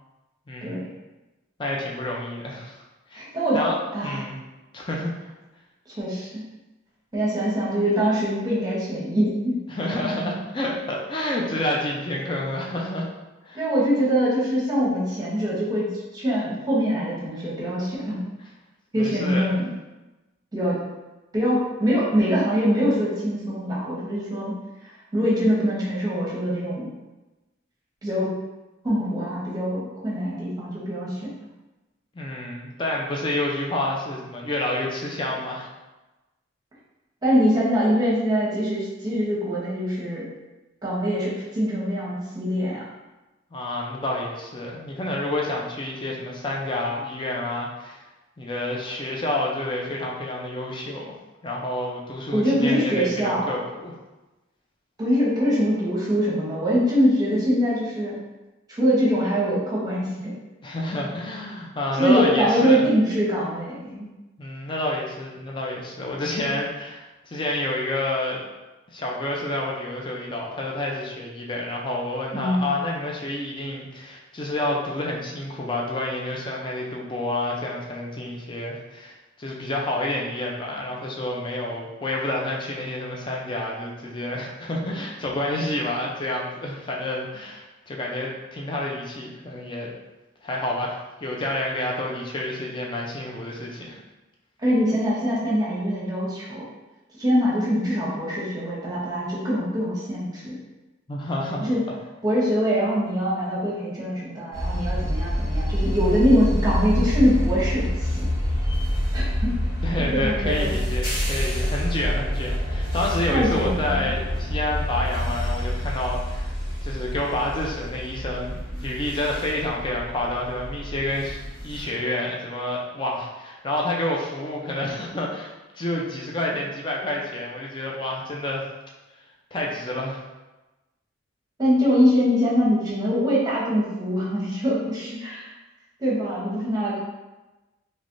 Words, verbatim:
嗯，对，那也挺不容易的。但我然后，嗯，哎，确实，人家想想，就是当时不应该选 E。这下进天坑了。对，我就觉得就是像我们前者就会劝后面来的同学不要选了，可以选那没事，种比较不要没有哪个行业没有说轻松吧，我只是说，如果你真的不能承受我说的这种比较痛苦啊、比较困难的地方，就不要选了。嗯，但不是也有句话是什么"越老越吃香"吗？但是你想想，医院现在即使是即使是国内，就是岗位也是竞争非常激烈呀。啊，那倒也是。你可能如果想去一些什么三甲医院啊，你的学校就得非常非常的优秀，然后读书期间也我觉得不是学得非常刻校，苦。不是不是什么读书什么的，我也真的觉得现在就是除了这种，还有靠关系，啊，那倒所以有的岗位都是也是。定制岗位。嗯，那倒也是，那倒也是。我之前之前有一个小哥是在我旅游的时候遇到，他说他也是学医的，然后我问他啊，嗯，那你们学医一定就是要读得很辛苦吧？读完研究生还得读博啊，这样才能进一些就是比较好一点的医院吧？然后他说没有，我也不打算去那些什么三甲，就直接走关系吧，这样子，反正就感觉听他的语气，可能也还好吧，有家里人给他兜底，确实是一件蛮幸福的事情。而且你想想现在三甲医院的要求，天呐，就是你至少博士学位，巴拉巴拉，就各种各种限制。就是博士学位，然后你要拿到规培证什么的，然后你要怎么样怎么样，就是有的那种岗位就甚至博士起，对对，可以理解，可以理解，很卷很卷。当时有一太次我卷了。在西安拔牙嘛，然后我就看到，就是给我拔智齿的那医生，履历真的非常非常夸张，什么密歇根医学院，什么哇，然后他给我服务可能只有几十块钱、几百块钱，我就觉得哇，真的太值了。但这种医学，你想想，你只能为大众服务啊，你就是对吧？你不是拿来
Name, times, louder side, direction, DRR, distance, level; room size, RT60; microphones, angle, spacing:
voice 1, 0.5-0.8 1.6-2.8 3.1-3.2 3.5-4.4 4.7-5.1 9.7-13.1 13.4-13.6 19.0-19.6 32.1-35.7 43.5-48.1 48.4-51.1 51.4-53.9 60.6-62.8 64.4-68.4 68.9-89.9 90.4-94.0 101.1-101.7 109.8-116.5 116.8-128.6 129.5-130.2, left 1 dB, 25° left, -1 dB, 0.4 m, -29 dB
voice 2, 3.1-3.6 3.9-4.2 5.9-6.4 7.1-9.5 13.5-15.9 16.1-18.2 18.9-19.6 20.5-20.8 21.3-24.5 24.8-26.9 28.0-28.3 28.8-31.3 37.2-40.2 40.8-42.8 52.3-53.4 55.0-58.1 58.7-60.3 62.0-64.1 72.3-72.8 94.6-96.6 97.2-100.6 101.6-101.8 102.2-108.3 109.1-109.5 110.1-110.7 113.3-114.0 131.6-135.5 136.0-137.0, equal, 20° right, -6 dB, 0.9 m, -23 dB
sound 1, 104.5-121.8, equal, 45° left, 1.0 m, -27 dB
3.2 x 3.1 x 2.6 m, 1.1 s
head